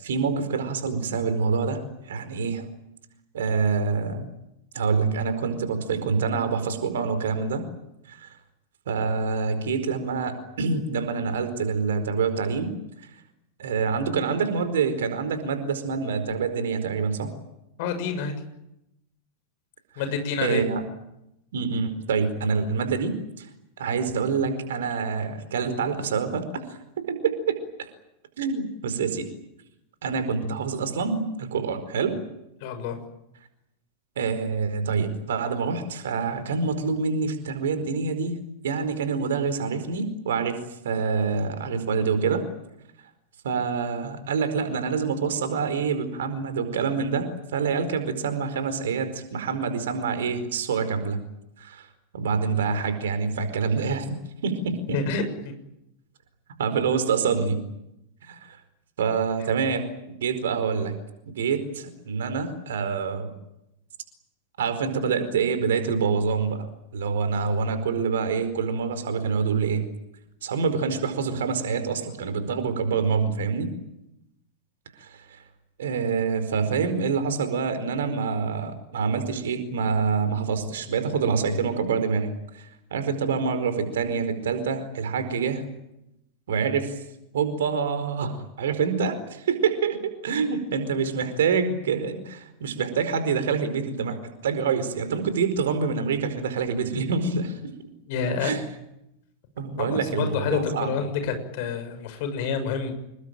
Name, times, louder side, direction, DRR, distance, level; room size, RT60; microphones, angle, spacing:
voice 1, 0.0-2.7 3.3-4.3 4.7-7.6 8.1-8.3 8.9-12.7 13.6-17.3 20.4-20.8 21.5-23.5 23.8-26.4 26.7-27.9 28.4-29.3 30.0-32.2 34.2-38.4 38.6-42.5 43.4-51.2 51.6-51.9 52.1-54.2 54.4-55.0 56.6-57.6 58.2-58.6 59.0-59.9 60.2-60.9 61.3-63.3 64.6-66.7 66.9-69.9 70.4-73.7 75.0-75.4 75.8-85.6 86.5-86.9 87.3-97.6 98.4-98.6 99.6-100.9, right 5 dB, 60° right, 10 dB, 4.7 m, -26 dB
voice 2, 17.8-18.4 20.0-20.7 32.6-33.0 54.9-55.6 98.1-98.5 99.8-102.9, left 5 dB, 50° left, 8 dB, 6.5 m, -28 dB
27.0 x 22.0 x 9.2 m, 0.83 s
figure-of-eight pair, 90°, 0 cm